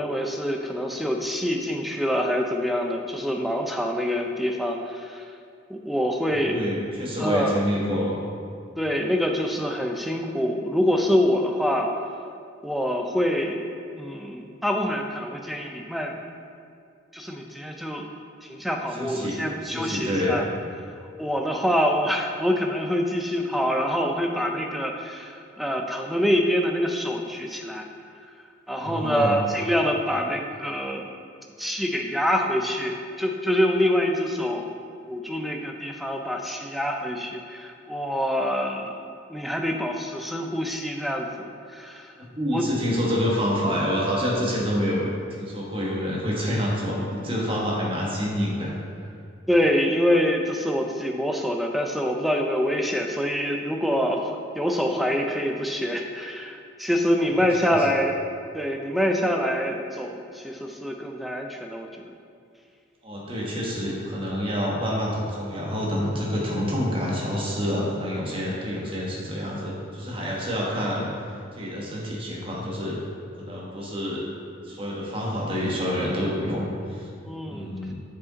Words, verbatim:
认为是可能是有气进去了还是怎么样的，就是盲肠那个地方，我会，对，确实我也经历过。对，那个就是很辛苦。如果是我的话，我会，嗯，大部分人可能会建议你慢，就是你直接就停下跑步，休息先休休息，息一下。对。我的话，我我可能会继续跑，然后我会把那个呃疼的那一边的那个手举起来，然后呢，尽哦，量的把那个气给压回去，就就是用另外一只手捂住那个地方，把气压回去。我你还得保持深呼吸这样子。第一次听说这个方法，我好像之前都没有听说过有人会这样做，这个方法还蛮新颖的。对，因为这是我自己摸索的，但是我不知道有没有危险，所以如果有所怀疑可以不学。其实你慢下确实。来，对，你慢下来走，其实是更加安全的，我觉得。哦，对，确实可能要慢慢的走，然后等这个疼痛感消失了，可能有些人对有些人是这样子，就是还是要看自己的身体情况，就是可能不是所有的方法对于所有人都有用。嗯。嗯，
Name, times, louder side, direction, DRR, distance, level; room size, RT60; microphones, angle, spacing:
voice 1, 0.0-5.2 5.7-6.6 7.2-7.6 8.8-11.9 12.6-13.7 13.9-16.1 17.1-18.0 18.4-20.4 21.2-27.9 28.7-31.1 31.6-34.6 35.1-38.9 39.3-42.1 42.5-42.7 49.5-58.2 58.5-62.1 77.2-77.7, equal, ahead, 2 dB, 0.4 m, -25 dB
voice 2, 6.2-8.2 18.9-20.4 28.8-29.4 42.2-48.7 57.4-57.5 57.7-57.8 63.0-71.1 71.5-73.0 73.4-74.2 74.6-77.1 77.5-77.9, equal, 25° right, -4 dB, 1.2 m, -27 dB
7.6 x 5.0 x 4.0 m, 2.3 s
head